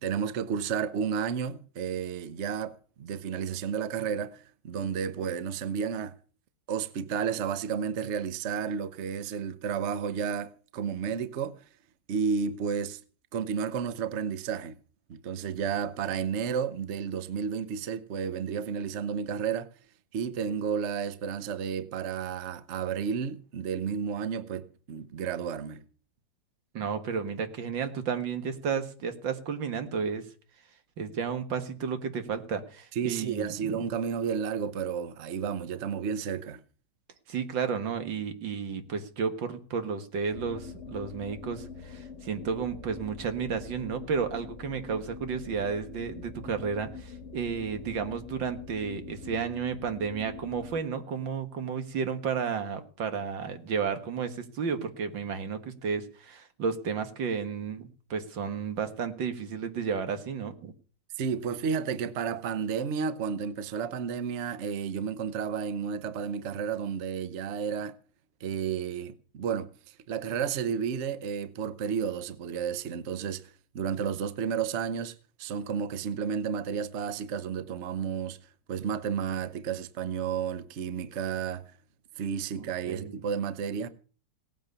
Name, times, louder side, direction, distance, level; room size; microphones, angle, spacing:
voice 1, 0.0-6.1 6.7-11.6 12.1-13.0 13.3-14.8 15.1-19.7 20.1-25.8 32.9-36.6 61.2-68.0 68.4-73.5 73.7-78.4 78.7-81.7 82.2-83.9, right 7 dB, 45° right, 1.0 m, -32 dB
voice 2, 26.7-30.3 31.0-33.9 37.3-60.7 82.6-83.2, right 6 dB, 90° right, 2.3 m, -32 dB
sound 1, 40.3-50.8, left 5 dB, 45° left, 1.4 m, -44 dB
18.0 x 9.0 x 6.8 m
omnidirectional pair, 2.0 m